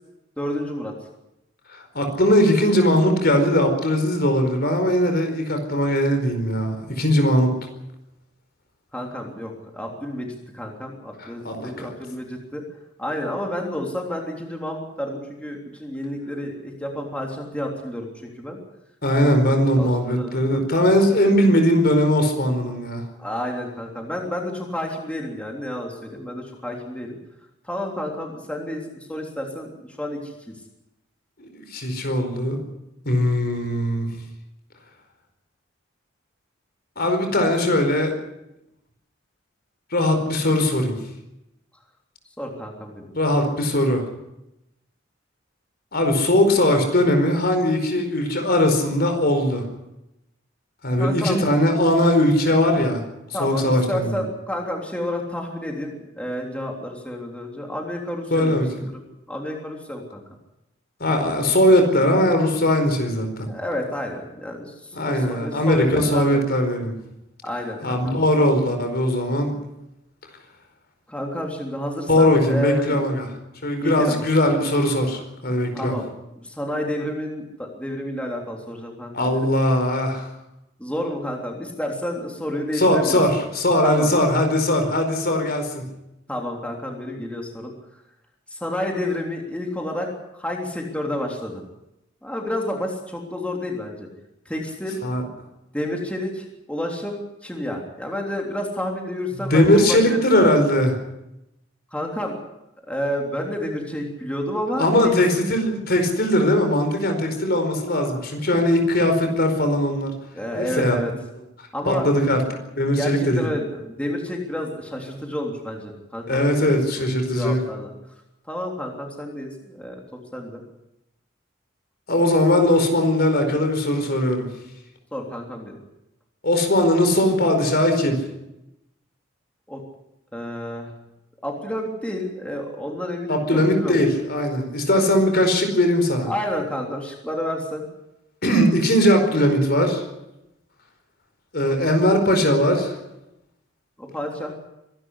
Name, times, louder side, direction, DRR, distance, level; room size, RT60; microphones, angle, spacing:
voice 1, 0.4-0.9 8.9-12.6 13.0-18.6 19.2-19.4 19.8-20.6 23.2-27.2 27.6-30.5 42.4-43.1 51.0-51.4 53.3-60.2 63.5-66.4 67.4-68.3 71.1-73.0 73.8-74.2 75.7-76.1 76.3-79.5 80.8-83.2 83.8-84.1 86.3-88.0 88.5-91.6 92.2-94.1 94.4-95.0 95.7-100.5 101.9-102.4 102.9-105.1 108.6-108.7 110.3-111.1 111.7-112.0 113.0-117.9 118.5-120.0 120.3-120.6 125.1-125.8 129.7-129.8 130.3-130.9 131.4-133.9 136.2-137.9 141.6-141.9 144.0-144.5, left 1 dB, 5° left, 0 dB, 3.4 m, -30 dB
voice 2, 1.7-7.5 11.2-11.9 19.0-23.0 31.5-32.6 33.0-34.1 37.0-38.1 39.9-41.0 43.1-44.1 45.9-49.6 50.8-53.0 53.4-54.1 58.3-58.8 61.0-63.5 64.9-66.9 67.8-69.5 72.1-73.2 73.6-75.9 79.1-80.3 82.8-85.9 95.0-95.2 99.4-101.0 104.8-110.2 110.5-111.0 111.9-112.4 112.8-113.4 116.3-117.6 122.1-124.5 126.4-128.2 133.3-136.3 138.4-140.0 141.5-143.0, left 1 dB, 55° left, 6 dB, 4.7 m, -20 dB
25.0 x 12.5 x 9.9 m, 0.88 s
head